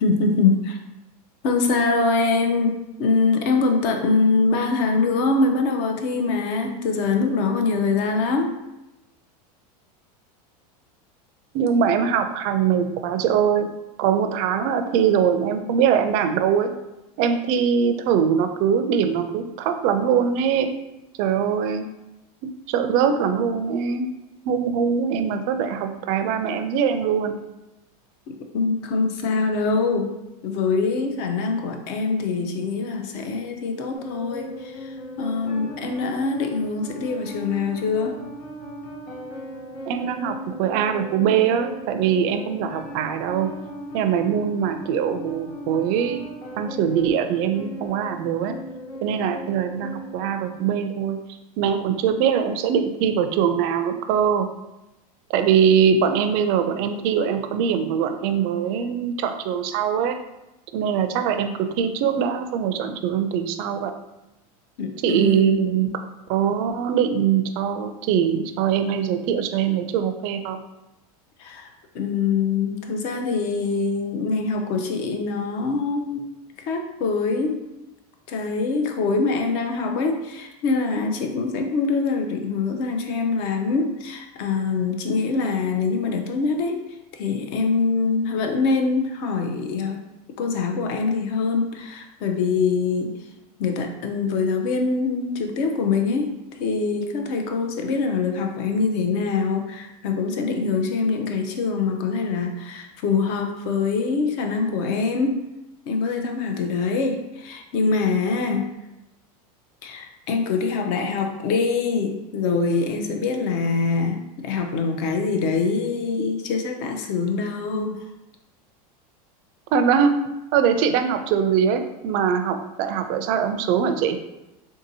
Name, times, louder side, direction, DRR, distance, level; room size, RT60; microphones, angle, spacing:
voice 1, 0.0-0.8 1.4-8.5 28.5-30.1 30.4-38.2 64.8-65.9 71.4-71.7 71.9-76.3 76.6-77.6 78.3-86.8 87.1-90.0 90.4-93.2 93.6-96.3 96.6-105.3 105.9-108.7 109.8-118.0, left 4 dB, 50° left, 5 dB, 0.6 m, -24 dB
voice 2, 11.5-13.7 14.0-16.7 17.2-20.7 21.2-21.8 22.7-24.1 24.5-27.4 39.9-43.5 43.9-46.2 46.6-48.6 49.0-51.2 51.6-54.5 55.3-60.2 60.7-63.9 65.0-65.9 66.3-70.6 119.7-120.1 120.5-124.2, right 7 dB, 45° right, 7 dB, 0.4 m, -22 dB
sound 1, 33.9-50.9, equal, 85° left, 0.9 m, -38 dB
3.6 x 2.7 x 2.6 m, 0.94 s
supercardioid pair, 140°, 20 cm